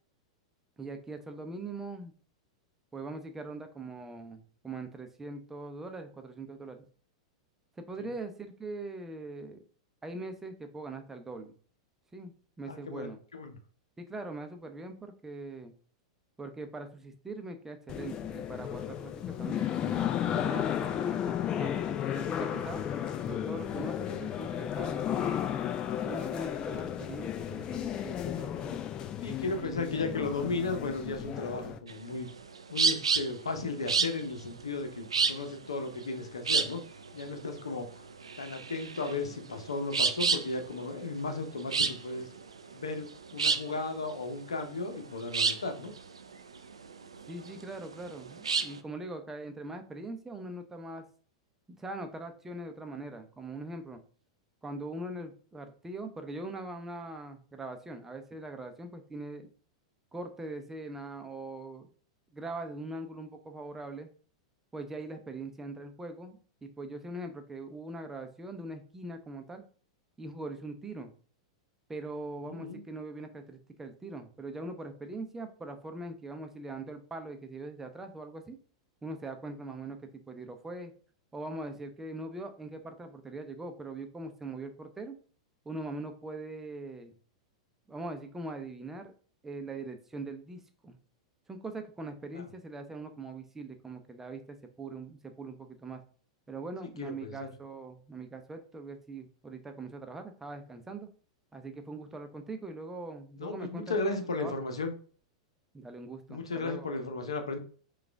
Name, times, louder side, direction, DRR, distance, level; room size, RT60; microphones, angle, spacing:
voice 1, 0.8-2.1 2.9-6.9 7.8-9.6 10.0-11.5 12.1-12.3 12.6-13.2 14.0-15.7 16.4-22.8 23.3-25.4 26.0-28.8 29.5-29.8 47.3-51.0 51.7-54.0 54.6-59.5 60.1-61.9 62.3-64.1 64.7-69.6 70.2-71.1 71.9-78.6 79.0-80.9 81.3-85.1 85.7-87.1 87.9-89.1 89.4-91.0 91.5-96.0 96.5-101.1 101.5-104.6 105.7-106.9, right 2 dB, 10° right, 6 dB, 0.6 m, -42 dB
voice 2, 12.7-13.1 13.3-13.6 24.1-24.2 29.2-32.3 32.7-36.8 37.1-38.0 38.4-42.3 42.7-45.9 72.5-72.8 92.3-92.4 97.0-97.5 103.4-104.9 106.3-107.6, left 3 dB, 80° left, 6 dB, 0.8 m, -35 dB
sound 1, 17.9-31.8, left 10 dB, 30° left, 0.5 m, -33 dB
sound 2, 31.9-48.8, right 5 dB, 85° right, 0.4 m, -31 dB
4.9 x 2.4 x 3.4 m, 0.43 s
figure-of-eight pair, 95°, 3 cm